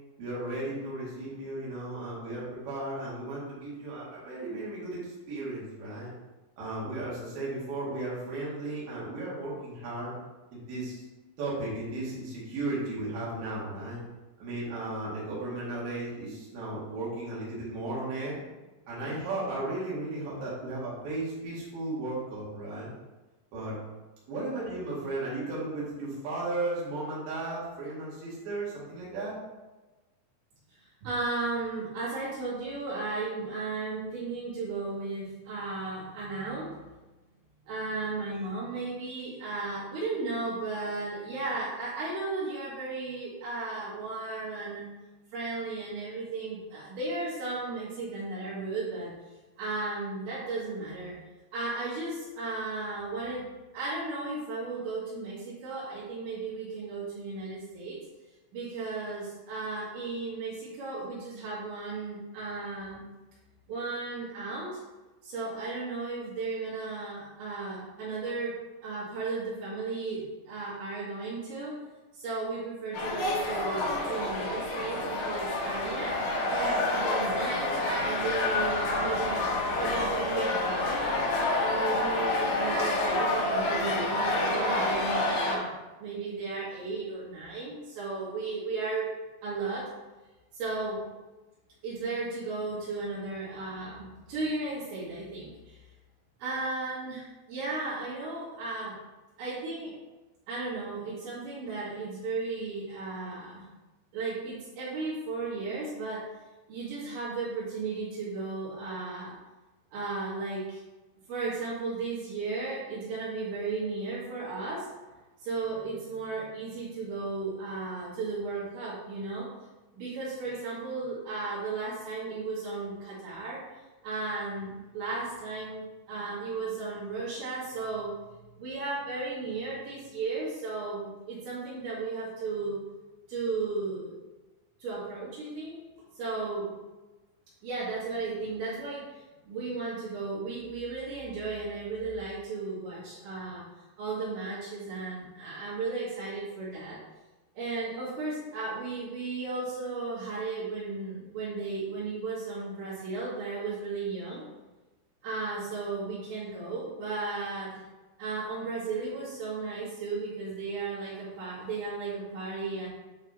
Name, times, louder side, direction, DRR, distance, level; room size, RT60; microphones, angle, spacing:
voice 1, 0.2-6.1 6.6-10.1 10.5-11.0 11.4-14.0 14.4-18.4 18.9-22.9 23.5-23.8 24.3-29.3, right 2 dB, 60° right, -8 dB, 3.7 m, -35 dB
voice 2, 31.0-36.8 37.7-44.9 45.3-49.1 49.6-51.1 51.5-53.4 53.7-58.0 58.5-63.1 63.7-64.7 65.2-68.5 68.8-71.7 72.1-77.6 78.0-79.4 79.7-81.1 81.6-89.1 89.4-89.8 90.5-91.0 91.8-95.8 96.4-98.9 99.4-99.9 100.5-103.6 104.1-106.2 106.7-109.3 109.9-110.8 111.3-114.9 115.4-119.5 119.9-123.6 124.0-128.1 128.6-132.8 133.3-134.1 134.8-135.8 136.1-136.7 137.6-139.0 139.5-147.0 147.5-154.4 155.2-157.8 158.2-162.9, right 3 dB, 75° right, -9 dB, 4.3 m, -35 dB
sound 1, 72.9-85.6, left 2 dB, 65° left, 2.8 m, -28 dB
9.3 x 4.8 x 2.8 m, 1.1 s
omnidirectional pair, 5.4 m